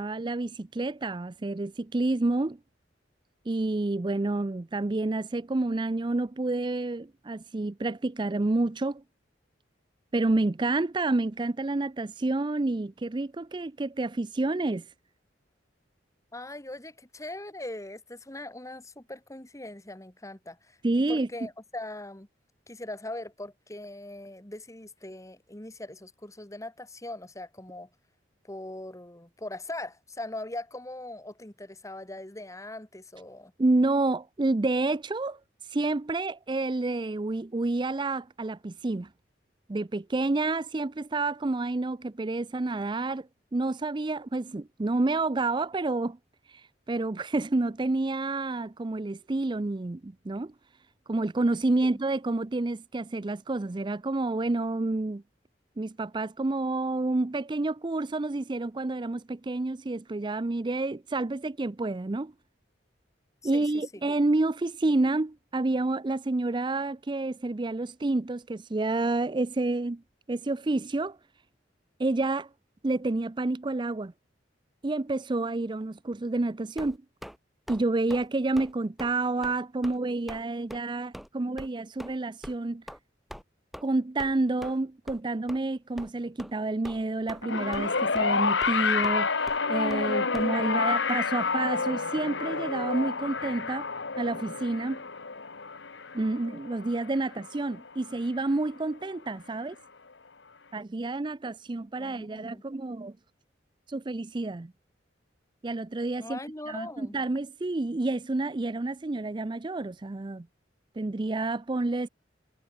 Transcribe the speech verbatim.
la bicicleta, a hacer ciclismo. Y bueno, también hace como un año no pude así practicar mucho, pero me encanta, me encanta la natación y qué rico que, que te aficiones. Ay, oye, qué chévere. Esta es una, una súper coincidencia, me encanta. ¿Y por Sí, qué? O sea, quisiera saber por qué decidiste iniciar esos cursos de natación, o sea, como por, por azar. O sea, no había como, o te interesaba ya desde antes, o... no, de hecho, siempre eh, le huí, huí a la, a la piscina. De pequeña siempre estaba como, ay no, qué pereza nadar. No sabía, pues no me ahogaba, pero, pero pues no tenía como el estilo ni, ¿no? Como el Sí. conocimiento de cómo tienes que hacer las cosas. Era como, bueno, mm, mis papás como un pequeño curso nos hicieron cuando éramos pequeños y después ya mire, sálvese quien pueda, ¿no? Sí, sí, Y sí. en mi oficina había o- la señora que servía los tintos, que hacía ese, ese oficio, ella le tenía pánico al agua y empezó a ir a unos cursos de natación. Y yo veía que ella me contaba cómo veía ella, cómo veía su relación contando, contándome cómo se le quitaba el miedo la primera vez que se había metido, eh, cómo iba paso a paso y siempre llegaba muy contenta a la oficina, mm, los días de natación y se iba muy contenta, ¿sabes? Al día de natación para ella era como su felicidad. Y al otro día Ay, siempre llegaba a no. contarme, sí, y es una, y era una señora ya mayor, o sea, tendría, ponle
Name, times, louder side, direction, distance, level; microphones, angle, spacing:
voice 1, 0.0-2.6 3.5-9.0 10.1-14.9 20.8-21.3 33.6-39.1 39.7-46.2 46.5-50.5 51.1-55.2 55.8-62.3 63.4-70.0 70.3-71.2 72.0-72.5 72.8-74.1 74.8-77.0 77.7-82.8 83.8-93.9 94.2-95.0 96.1-99.8 100.7-103.2 103.9-104.7 105.6-106.4 106.7-110.5 111.0-112.1, right 2 dB, 25° right, 0.5 m, -29 dB
voice 2, 16.3-22.3 22.7-27.9 28.4-33.5 51.8-51.9 63.4-64.1 102.0-102.6 106.2-107.2, left 1 dB, 20° left, 2.5 m, -41 dB
sound 1, 76.8-77.4 77.7-77.8 78.1-78.3 78.5-78.7 79.0-79.1 79.4-79.6 79.8-80.0 80.3-80.4 80.7-80.8 81.1-81.3 81.6-81.7 82.0-82.1 82.4-82.5 82.9-83.0 83.3-83.4 83.7-83.8 84.2-84.3 84.6-84.8 85.1-85.2 85.5-85.6 86.0-86.1 86.4-86.5 86.8-87.4 87.7-87.9 88.1-88.2 88.6-88.7 89.0-89.1 89.5-89.6 89.9-90.0 90.3-90.5, equal, ahead, 1.1 m, -42 dB
sound 2, 87.4-97.9 98.9-99.0, left 4 dB, 80° left, 1.8 m, -29 dB
head